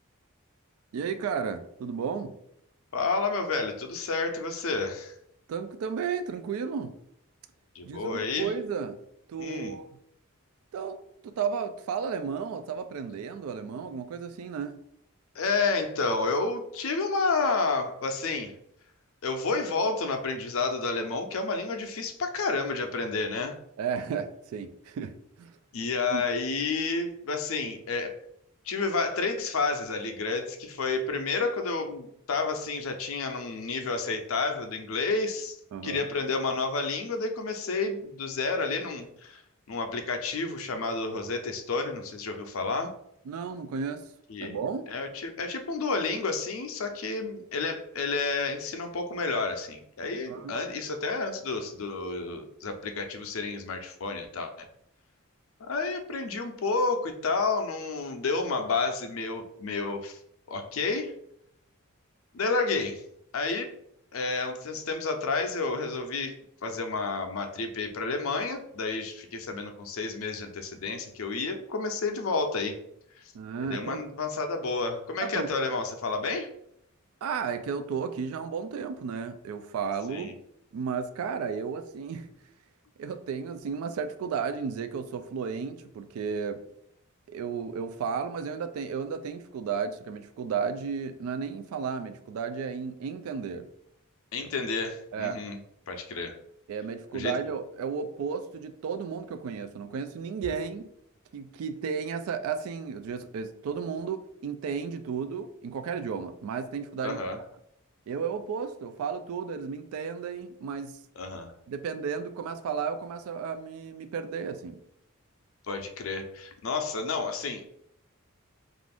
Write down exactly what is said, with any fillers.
E aí, cara, tudo bom? Fala, meu velho, tudo certo e você? Tam- também, tranquilo. De Diz boa uma aí? coisa, Hum, tu, então, tu tava, tu fala alemão, tu tava aprendendo alemão, alguma coisa assim, né? é, então, eu tive uma, assim, eu vou e volto no aprendizado do alemão, que é uma língua difícil pra caramba de aprender, né? É, sim. E aí, assim, é, tive va- três fases ali grandes, que foi, primeiro, quando eu tava, assim, já tinha num nível aceitável do inglês, queria Aham. aprender uma nova língua, daí comecei do zero ali num, num aplicativo chamado Rosetta Stone, não sei se você já ouviu falar. Não, não conheço. É Que bom? é, ti- é tipo um Duolingo, assim, só que ele, é- ele é- ensina um pouco melhor, assim. Aí, Ah, an- isso até antes dos, do- dos aplicativos serem smartphone e tal, né? Aí aprendi um pouco e tal, não deu uma base meio, meio ok, daí larguei. Aí, é, uns tempos atrás, eu resolvi fazer uma, uma trip aí para Alemanha, daí fiquei sabendo com seis meses de antecedência que eu ia, comecei de volta aí. E ah, deu uma entendi. avançada boa. Como é Ah, que é teu mas, alemão? Você fala bem? ah, é que eu tô aqui já há um bom tempo, né? Eu falo, Sim. mas, cara, eu, assim, eu tenho, assim, uma certa dificuldade em dizer que eu sou fluente, porque Eu, eu falo, mas eu ainda tenho, eu ainda tenho dificuldade, só que a minha dificuldade não é nem em falar, a minha dificuldade é em entender. Entender. É, Uhum, pode crer. é a minha O dificuldade é, jeito. o é o oposto de todo mundo que eu conheço. Eu não conheço ninguém que, que tem essa, assim, eu digo, todo mundo entende tudo em qualquer idioma, mas tem dificuldade em Aham, falar. Eu é o oposto, eu falo tudo, eles me entendem, mas aham. dependendo, começo a falar, eu começo a me, me perder, assim. Pode crer. Nossa, não, assim.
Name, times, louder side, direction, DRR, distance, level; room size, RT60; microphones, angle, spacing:
voice 1, 0.9-2.3 5.5-6.9 7.8-9.0 9.3-9.8 10.7-11.0 11.2-14.8 23.8-25.1 25.4-25.6 26.1-26.2 35.7-36.0 43.3-44.0 44.4-44.9 50.3-50.5 73.3-74.0 75.2-75.5 77.2-80.3 80.7-82.3 83.0-86.6 87.3-93.7 95.1-95.4 96.7-100.9 101.3-107.2 108.1-111.0 111.7-114.8, right 6 dB, 75° right, 9 dB, 0.3 m, -33 dB
voice 2, 2.9-5.1 7.7-8.5 9.4-9.8 15.3-18.5 19.2-23.5 25.7-28.1 28.6-35.6 35.8-39.4 39.7-42.9 44.3-44.6 44.9-54.5 55.6-60.2 60.5-61.1 62.3-63.0 63.3-63.7 64.1-66.4 66.6-72.7 73.6-76.5 80.1-80.3 94.3-95.6 95.9-96.3 97.1-97.3 107.0-107.4 111.2-111.5 115.7-117.7, left 3 dB, 65° left, 5 dB, 0.5 m, -30 dB
2.5 x 2.4 x 3.4 m, 0.73 s
head